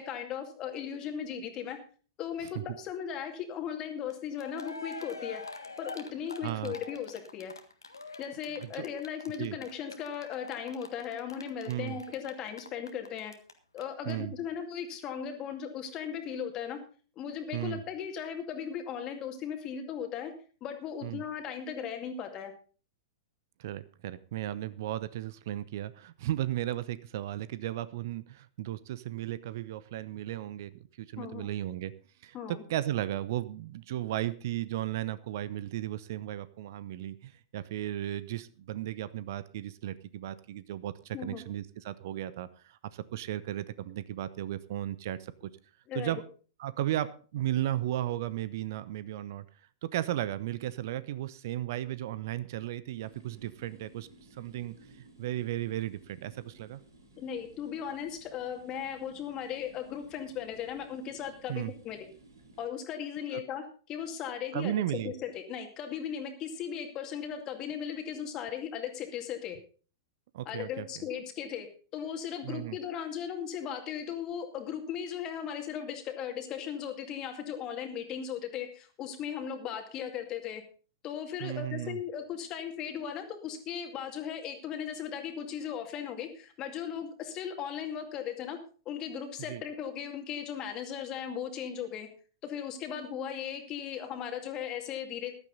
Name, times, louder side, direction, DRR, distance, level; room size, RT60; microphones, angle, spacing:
voice 1, 0.0-1.8 2.2-5.4 5.8-7.5 8.2-13.3 13.7-16.8 17.2-20.3 20.6-22.5 31.2-31.5 32.3-32.6 41.1-41.4 45.9-46.2 57.2-62.1 62.6-64.7 65.0-69.6 70.5-71.7 71.9-80.6 81.0-88.6 88.9-92.1 92.4-95.3, left 8 dB, 30° left, 5 dB, 2.2 m, -37 dB
Cheering, 4.1-4.2 4.4-13.5 13.8-13.9 14.1-14.2, left 3 dB, 80° left, 1.6 m, -45 dB
voice 2, 6.4-6.7 8.6-8.9 9.4-9.5 11.7-12.0 14.1-14.3 17.5-17.8 21.0-21.2 23.6-30.7 31.0-31.9 32.2-45.5 45.9-46.2 46.6-49.4 49.8-56.8 61.5-61.7 63.3-63.4 64.5-65.1 70.3-71.0 72.4-72.8 81.4-82.0 89.5-89.6, right 13 dB, 50° right, 17 dB, 0.8 m, -35 dB
sound 1, 52.9-62.6, right 2 dB, 75° right, 4.2 m, -57 dB
15.0 x 11.5 x 3.9 m, 0.39 s
figure-of-eight pair, 100°, 2 cm